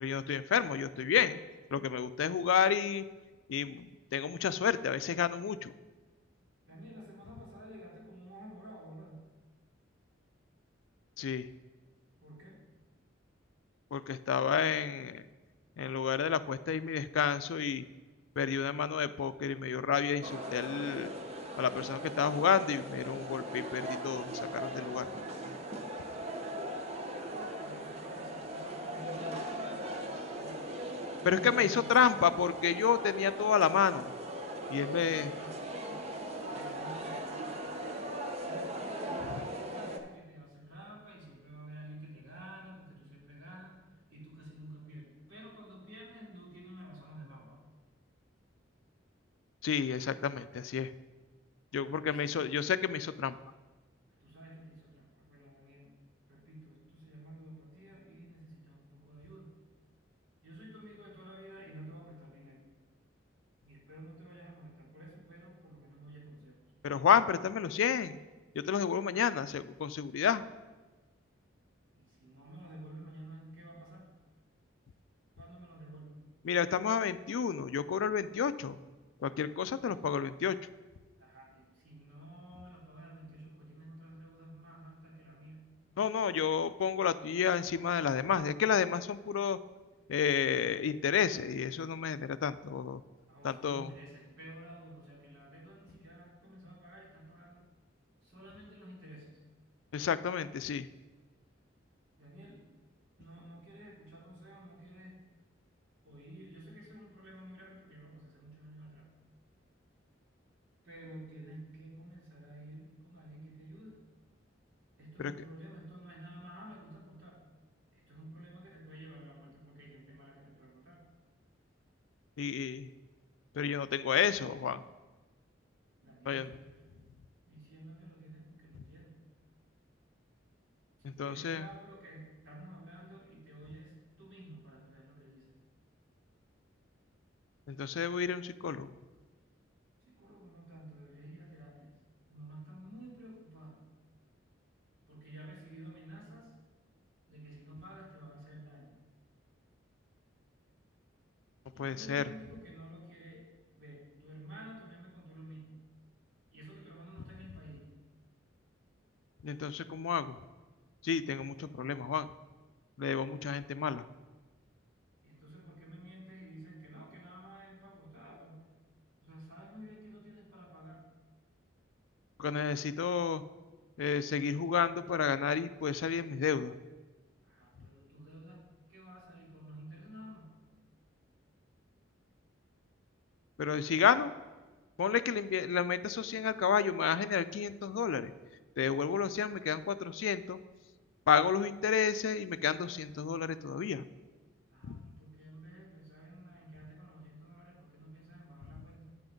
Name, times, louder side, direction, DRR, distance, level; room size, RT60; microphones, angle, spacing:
voice 1, 0.0-1.4 1.7-3.1 3.5-5.7 11.2-11.5 13.9-15.3 15.8-17.8 18.4-21.1 21.6-25.1 31.2-34.1 34.7-35.3 39.3-39.4 49.6-50.9 51.7-53.3 66.8-68.2 68.5-70.4 76.5-78.8 79.2-80.6 86.0-89.6 90.1-93.0 93.4-93.9 99.9-100.9 122.4-122.9 123.5-124.8 126.3-126.5 131.0-131.7 137.7-138.9 151.8-152.2 159.4-160.4 161.0-162.3 163.0-164.1 172.4-173.4 174.0-176.7 183.6-184.3 185.0-188.3 188.8-190.6 191.3-194.0 194.8-195.0, left 7 dB, 80° left, 16 dB, 0.4 m, -30 dB
voice 2, 6.7-9.3 12.2-12.6 25.7-26.8 27.4-30.7 31.1-32.2 34.6-35.6 35.9-36.1 36.5-37.8 38.4-47.6 51.7-52.5 54.1-56.0 56.3-59.5 60.4-62.7 63.6-66.6 71.9-74.1 75.3-76.3 81.2-85.7 93.3-97.6 98.2-99.4 102.2-102.7 103.2-105.2 106.0-109.1 110.8-114.0 115.0-117.4 117.9-121.0 126.0-127.0 127.4-129.2 131.0-135.5 140.0-141.9 142.3-143.9 145.1-146.5 147.3-149.0 151.7-153.5 153.7-155.8 156.5-157.9 161.5-161.9 165.2-168.7 169.2-171.0 177.4-178.6 178.9-180.6 194.7-199.2, right 1 dB, 80° right, -5 dB, 3.2 m, -51 dB
sound 1, 20.2-40.0, right 1 dB, 35° right, 0.8 m, -39 dB
8.9 x 6.0 x 5.1 m, 1.2 s
head